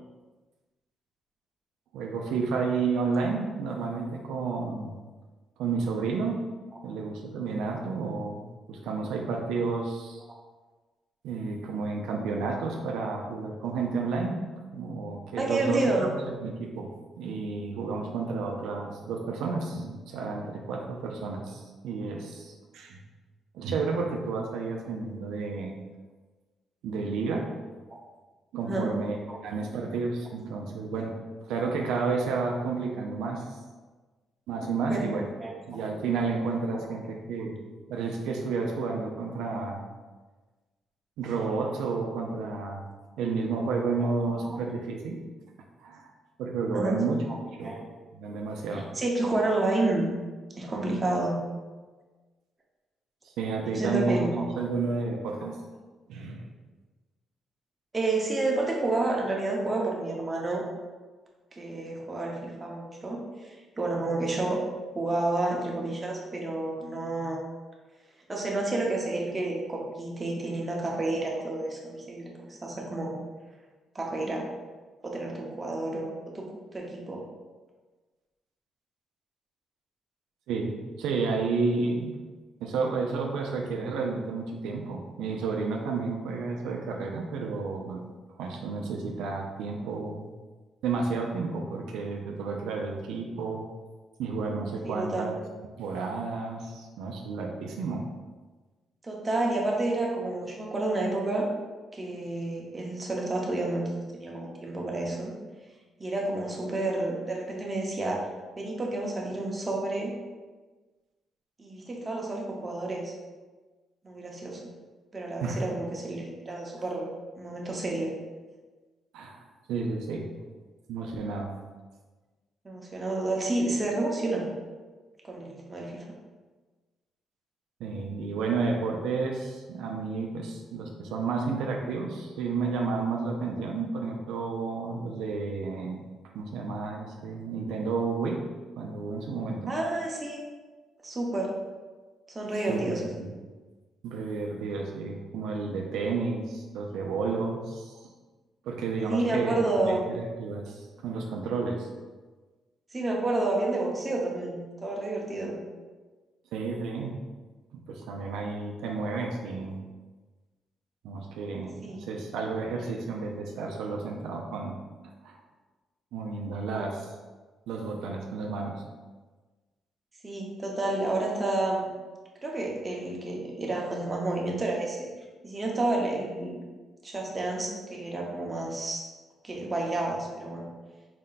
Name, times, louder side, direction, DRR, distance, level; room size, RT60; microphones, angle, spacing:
voice 1, 1.9-5.0 5.6-6.4 6.8-8.4 8.7-10.2 11.2-14.4 14.7-16.9 17.2-23.0 23.5-25.7 26.8-27.5 28.5-29.2 29.4-31.1 31.5-33.6 34.5-35.3 35.7-37.6 37.9-39.8 41.2-42.9 43.2-45.2 45.8-46.1 46.4-47.2 47.6-47.8 48.2-48.9 53.2-55.6 56.1-56.4 80.5-82.2 82.6-88.0 88.4-90.3 90.8-93.6 94.2-95.4 95.8-98.0 115.4-115.6 119.1-120.3 120.9-121.5 127.8-136.0 136.3-138.4 138.8-139.7 142.7-143.3 144.0-147.9 148.6-149.6 149.8-151.9 156.5-157.1 157.7-159.8 161.0-164.8 165.2-165.4 166.1-167.1 167.7-168.8, right 4 dB, 85° right, 1 dB, 0.4 m, -31 dB
voice 2, 15.4-16.1 28.6-28.9 29.3-29.4 34.9-35.1 35.4-35.5 44.0-44.1 46.7-47.0 47.6-47.8 48.7-50.1 50.6-51.4 53.7-54.4 55.4-55.5 57.9-60.6 61.5-63.5 63.8-64.6 64.9-67.4 68.3-73.1 73.9-74.5 75.0-76.4 76.7-77.2 94.8-95.3 99.0-101.5 101.9-105.3 106.0-108.2 108.6-110.1 111.6-113.1 114.0-114.6 115.1-117.1 117.4-118.1 122.6-124.5 125.2-126.0 139.7-140.4 141.0-141.5 142.3-143.1 149.1-150.0 152.9-155.6 161.8-162.1 166.7-166.8 170.2-171.9 172.4-175.1 175.4-176.6 177.0-179.0 179.4-180.7, right 2 dB, 25° right, -1 dB, 0.8 m, -30 dB
4.2 x 2.1 x 3.9 m, 1.3 s
cardioid pair, 90°, 0 cm